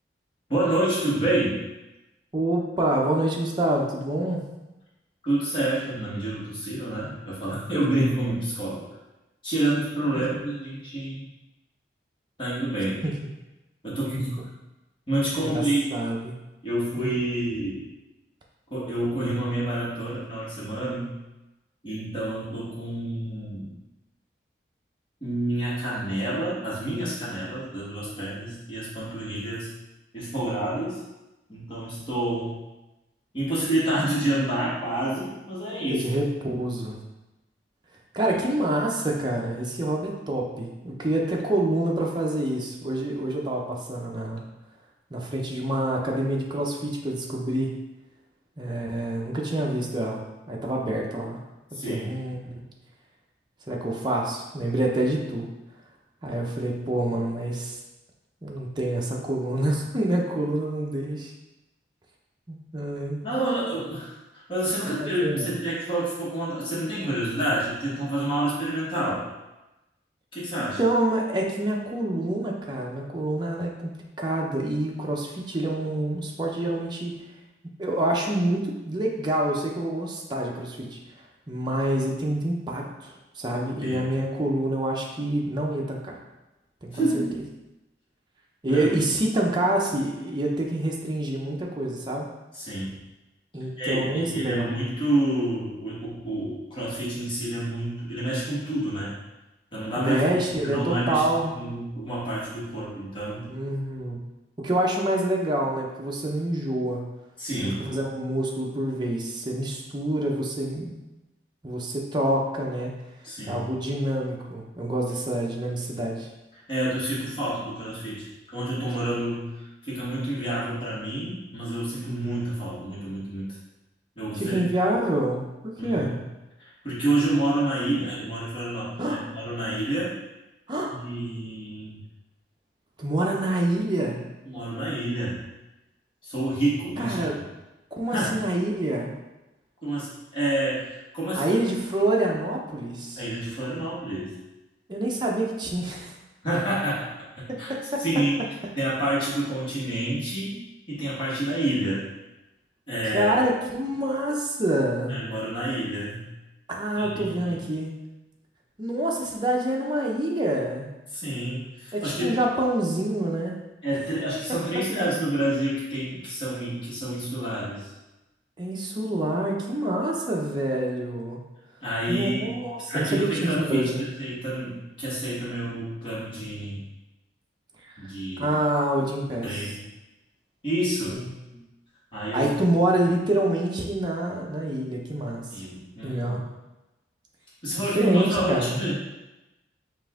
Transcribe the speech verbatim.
Boa noite, tudo bem? Opa, boa noite, Gustavo. Tudo bom? Tudo certo, na medida do possível, né? Eu falo, eu brinco como psicólogo. Tirando os problemas, a gente tá indo bem. Eu tô com... Não te Já contei, sabe. eu fui... co- Eu corri uma meia maratona no final de semana, então eu tô com minha canela, as minhas canelas das duas pernas e as panturrilhas estouradas. Então estou impossibilitado de andar quase, mas é Precisa de isso. repouso. Cara, que massa, cara. Esse hobby é top. Eu queria ter coluna pra fazer isso. Hoje, hoje eu tava passando na, na frente de uma academia de CrossFit que eu descobri. É, nunca tinha visto ela. Aí tava aberta lá. Eu falei, Sim. hum, será que eu faço? Lembrei até de tu. Aí eu falei, pô, mano, mas eu não tenho essa coluna. Minha coluna não deixa. Ai, Não, não, não, mas você nunca mas teve, você, é. é que falou que ficou com vontade, você não tem curiosidade de tentar fazer uma aula experimental. O que que você acha? Então, é que minha coluna, cara, minha coluna ela é complicada e o CrossFit ele é um esporte geralmente eu acho muito legal, eu sei que eu vou gostar de CrossFit, mas ele tem muito impacto, sabe? E a Sim. minha coluna eu acho que não ia tancar, tenho quase certeza. E, Não, e se tancasse, ia ter que restringir muita coisa, sabe? sim. É, Então não ia ser ele é legal. muito. O, o, o CrossFit em si, ele é muito. Ele mexe com tudo, né? Então não dá pra dizer que Mexe, você ele é não vai mexer total. com uma parte do corpo. Então, Uhum. O que eu acho mais legal, né? Porque você não enjoa. Você não sim, fica fazendo um músculo por vez. Você mistura, você, você troca, né? É sim. algo dinâmico. Eu gosto dessa dinamicidade. É, eu sinto falta do CrossFit. Onde eu tô morando fica muito inviável pra mim, mas eu sinto muita falta, muita, muita, muita. Eu Fica gostaria. inviável? Por quê? Uhum. Porque hoje eu moro na ilha, eu moro em Florianópolis, né? Eu moro na ilha e Tu mora na ilha? moro na ilha. Sou rico, mentira. Cara, como assim na ilha? Como assim? É, como A assim? ilha de A Florianópolis? ilha de Florianópolis. Eu nem sabia que tinha. Sim, tem a parte do continente e tem a parte da ilha. É, Cara, que eu massa! moro na ilha. Ah, eu tô vendo E, aqui. Nossa, a cidade é numa ilha. sim, É acho tipo um que, Japãozinho, né? é, tre- acho que são três cidades no Brasil que, tem, que, são, que são insulares. É insular, que massa, velho. Aí, Nossa, não aqui não sabia que tem tinha CrossFit que cidade. aceita, que aceita meu plano de, de Ah, o Gym treino. Pass. Isso. Hum. Aí eu Aí tu mora literalmente na, na ilha, que massa. fui. Uhum. Legal. Você falou que mudou Diferente, sua cara. rotina.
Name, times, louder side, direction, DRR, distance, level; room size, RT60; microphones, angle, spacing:
voice 1, 0.5-1.6 5.2-8.8 9.4-11.2 12.4-13.1 13.8-14.4 15.1-15.9 16.6-17.9 18.7-21.1 21.8-23.7 25.2-29.7 30.1-31.0 31.5-32.6 33.3-36.1 51.7-52.1 63.2-64.2 64.5-69.2 70.3-70.8 83.8-84.0 86.9-87.4 88.7-88.9 92.5-92.9 93.8-99.1 99.7-101.3 101.5-103.5 107.4-107.8 113.2-113.6 116.7-118.3 118.5-123.5 124.2-124.6 125.8-126.1 126.6-130.1 130.9-132.0 134.5-135.4 136.2-137.3 138.1-138.3 139.8-141.5 143.2-144.3 146.4-147.1 147.4-147.7 148.0-148.4 148.7-150.6 150.9-152.0 152.9-153.3 155.1-156.3 157.0-157.6 161.1-162.3 163.8-167.9 171.8-172.6 172.9-176.8 178.0-178.6 179.4-179.8 180.6-181.2 182.1-182.5 185.5-186.4 187.6-188.9, right 1 dB, 30° left, -8 dB, 1.5 m, -28 dB
voice 2, 2.3-4.5 13.0-13.1 15.4-15.6 15.9-16.4 17.0-17.2 35.9-37.0 38.1-44.4 45.1-47.7 48.6-51.4 51.9-52.6 53.7-55.5 56.2-57.8 58.4-61.3 62.5-63.2 65.0-65.5 70.6-77.1 77.8-81.0 81.5-86.2 86.8-87.2 88.6-92.3 93.5-94.7 100.0-101.5 103.5-104.2 104.6-107.0 107.6-110.9 111.6-112.9 113.5-116.3 124.3-126.2 129.0-129.2 130.7-130.9 133.0-134.2 137.0-137.3 137.9-139.1 141.3-143.2 144.9-146.1 147.5-148.2 153.1-155.2 156.7-158.0 158.8-160.9 161.9-163.6 164.5-164.6 168.6-171.4 172.1-174.0 177.8-178.0 178.4-179.7 181.1-181.3 181.5-181.6 182.3-185.4 186.0-186.4 187.8-188.8, right 1 dB, 25° right, -1 dB, 0.6 m, -27 dB
5.4 x 2.6 x 3.6 m, 1.0 s
head